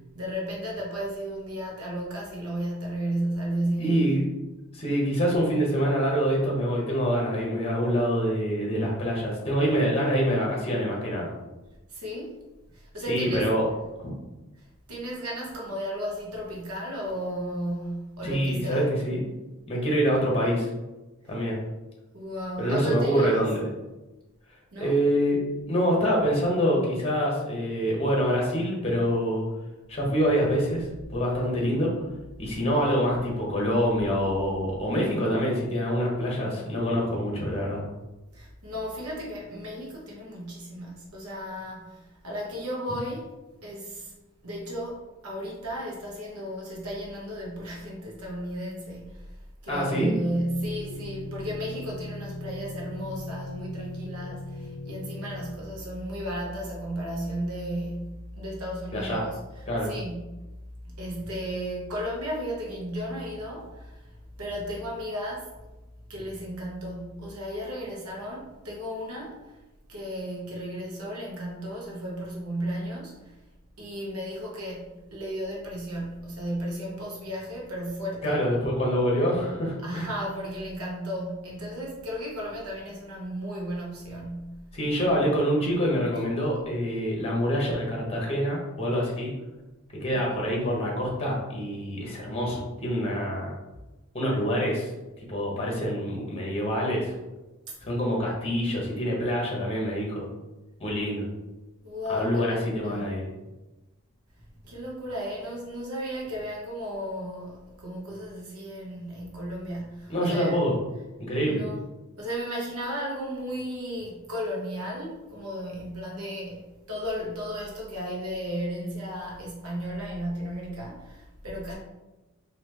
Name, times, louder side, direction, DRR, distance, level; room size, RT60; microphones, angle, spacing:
voice 1, 0.1-4.4 11.9-12.4 12.7-13.4 14.6-18.9 22.1-23.3 24.7-25.0 38.3-43.3 43.6-44.1 44.4-49.3 49.6-60.4 60.8-65.5 66.1-69.5 69.9-73.3 73.8-78.4 79.8-84.6 90.1-90.4 97.7-97.8 101.8-103.1 104.6-110.5 111.4-111.8 112.2-121.7, equal, 80° right, -3 dB, 1.1 m, -34 dB
voice 2, 3.8-4.2 4.7-11.3 13.1-13.6 14.0-14.1 18.2-19.2 19.7-20.7 21.3-21.6 22.6-23.6 24.8-25.4 25.7-29.4 29.9-31.9 32.4-37.8 49.7-50.1 58.9-59.2 59.7-59.9 78.2-80.1 84.7-89.3 90.0-93.5 94.1-94.9 95.3-97.1 97.8-100.3 100.8-101.3 102.1-103.3 110.1-110.7 111.2-111.7, equal, 25° left, -2 dB, 1.1 m, -26 dB
sound 1, 50.0-55.5, left 2 dB, 75° left, 0.4 m, -39 dB
4.4 x 2.8 x 3.0 m, 1.1 s
head